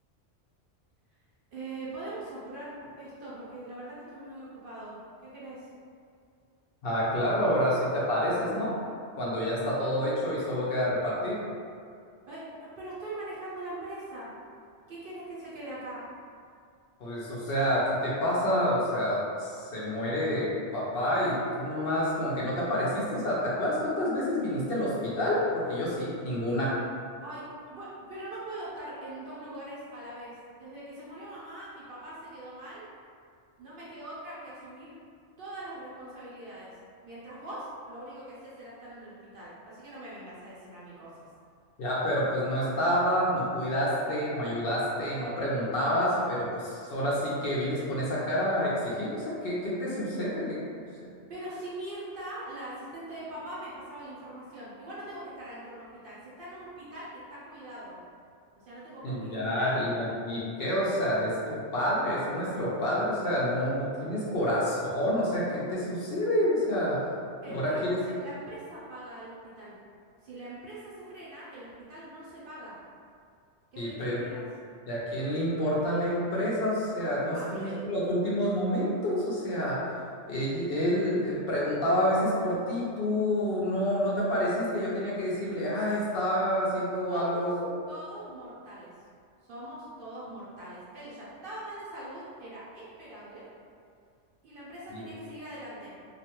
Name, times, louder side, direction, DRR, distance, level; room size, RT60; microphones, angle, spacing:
voice 1, 1.5-5.7 12.3-14.3 14.9-16.0 17.1-17.4 27.2-32.9 33.6-34.9 35.4-36.7 37.0-41.3 51.3-58.0 58.5-59.9 67.4-69.8 70.2-72.8 73.7-74.4 77.3-77.9 87.1-87.5 87.9-88.9 89.5-93.5 94.4-95.9, right 1 dB, 60° right, -8 dB, 0.7 m, -42 dB
voice 2, 6.8-8.7 9.2-11.4 17.0-26.7 41.8-50.6 59.0-67.0 67.5-68.0 73.8-74.2 74.9-79.8 80.3-87.7 94.9-95.1, equal, 65° left, -7 dB, 0.7 m, -28 dB
2.4 x 2.1 x 2.8 m, 2.3 s
omnidirectional pair, 1.2 m